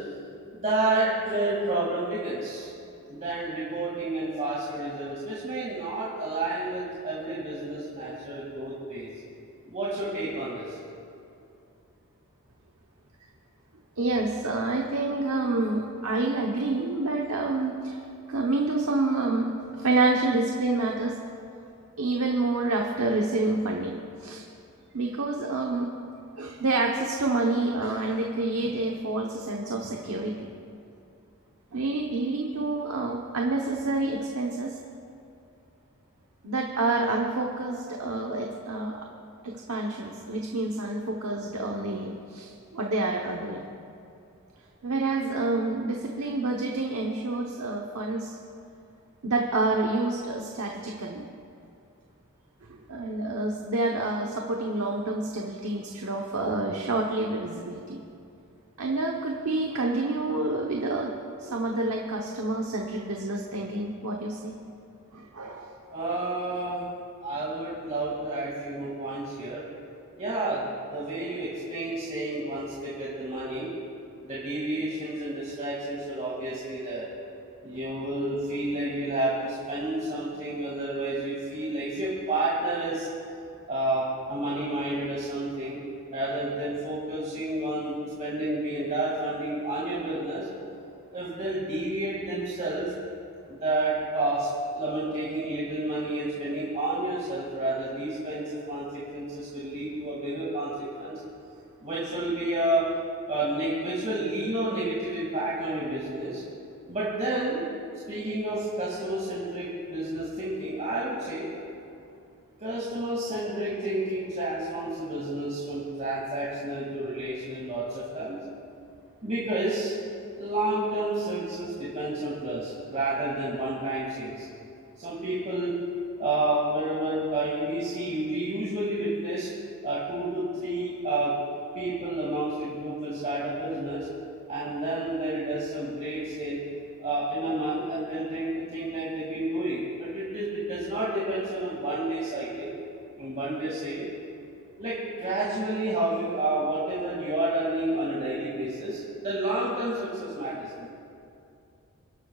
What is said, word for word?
That where problem begins. Then reporting and faster results, which may not align with every business natural growth pace. What's your take on this? Yes, I think um, I agree, but um, coming to some um, financial discipline matters even more after receiving funding because um, they access to money uh, and they create a false sense of security, leading, leading to uh, unnecessary expenses that are unfocused uh, ex- uh, expansions, which means unfocused on the what they are uh, doing. Whereas um, disciplined budgeting ensures uh, funds that are used strategically and uh, they are uh, supporting long-term stability instead of uh, short-lived visibility. And uh, could we continue with uh, some other like customer-centric business thinking? What you say? Uh, I would love to add few more points here. Yeah, the way you explained saying one step at the money, the deviations and distractions will obviously there. You will feel like you'll have to spend something, otherwise you feel like if your partner is uh, a money minded or something, rather than focusing on spending the entire funding on your business, if they'll deviate themselves, that cost, I mean, taking little money and spending on yourself, rather these kinds of consequences will lead to a bigger consequence, which will be a, a neg- which will leave a negative impact on your business. But then, speaking of customer centric business thinking, I would say customer centric thinking transforms the business from transactional to relational lots of times, because long term success depends on trust rather than one time sales. Some people, uh, wherever uh, we see, we usually witness uh, two to three uh, people amongst the group will start a business, and then they'll do some great sale uh, in a month, and they'll think to think like they've been doing. But it, is, it does not depends on a one day cycle, on one day sale. Like gradually how you uh, whatever you are earning on a daily basis, the long term success matters more.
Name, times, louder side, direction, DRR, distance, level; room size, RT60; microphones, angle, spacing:
voice 1, 0.5-2.7 3.1-9.1 9.7-10.7 65.9-66.9 67.2-69.6 70.2-73.7 74.2-77.1 77.6-83.1 83.7-85.8 86.1-90.5 91.1-92.9 93.5-101.1 101.8-102.8 103.3-106.4 106.9-107.6 108.1-111.5 112.6-118.4 119.2-119.9 120.4-124.4 125.0-125.7 126.2-129.5 129.8-131.4 131.7-134.1 134.5-136.6 137.0-142.7 143.2-144.0 144.8-150.9, right 2 dB, 35° right, -8 dB, 2.5 m, -30 dB
voice 2, 14.0-18.0 18.3-19.5 19.7-21.1 22.0-24.4 24.9-25.9 26.4-30.5 31.7-34.7 36.4-39.0 39.4-43.6 44.8-48.3 49.2-51.2 52.9-58.0 58.8-61.1 61.4-64.5 65.1-65.7, right 2 dB, 85° right, 0 dB, 1.1 m, -28 dB
28.5 x 12.0 x 2.4 m, 2.5 s
head